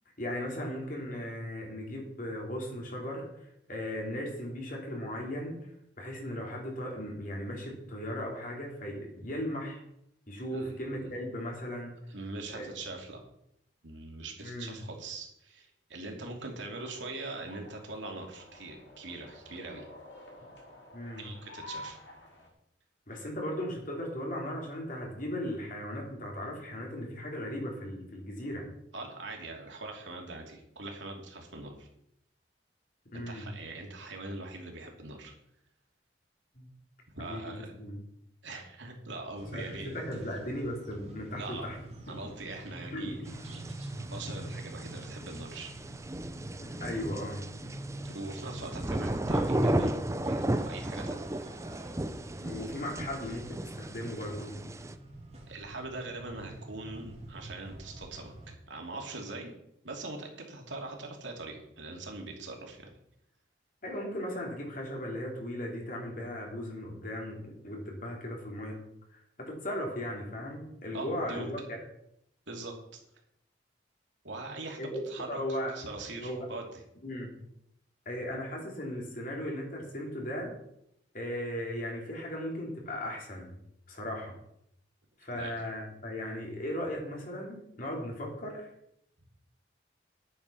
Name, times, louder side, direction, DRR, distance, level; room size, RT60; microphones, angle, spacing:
voice 1, 0.2-3.2 3.7-5.7 6.0-9.8 10.3-11.9 12.5-12.7 14.4-14.8 20.9-21.3 23.1-28.7 33.1-33.5 36.5-36.7 37.2-37.5 37.8-38.0 39.5-41.8 42.1-42.2 42.9-43.1 46.6-47.5 52.4-54.5 63.8-68.8 69.4-71.8 74.8-75.0 75.3-75.7 76.2-76.5 77.0-77.3 78.0-80.5 81.1-83.5 83.9-84.4 85.2-88.7, left 1 dB, 45° left, -1 dB, 3.4 m, -37 dB
voice 2, 10.5-11.1 12.1-13.2 13.8-19.8 21.1-22.0 28.9-31.9 33.1-35.3 37.1-37.8 38.4-39.9 41.4-41.7 42.1-43.2 43.4-43.6 44.0-45.7 48.0-51.2 55.5-59.5 59.8-62.9 70.9-71.5 72.5-72.7 74.2-75.4 75.7-76.8 85.3-85.6, right 2 dB, 85° right, 1 dB, 2.9 m, -42 dB
sound 1, 16.7-22.5, left 1 dB, 75° left, 4.1 m, -50 dB
sound 2, 39.4-58.5, right 1 dB, 35° right, 2.1 m, -46 dB
sound 3, 43.3-54.9, right 1 dB, 15° right, 0.6 m, -34 dB
11.0 x 8.6 x 5.8 m, 0.77 s
head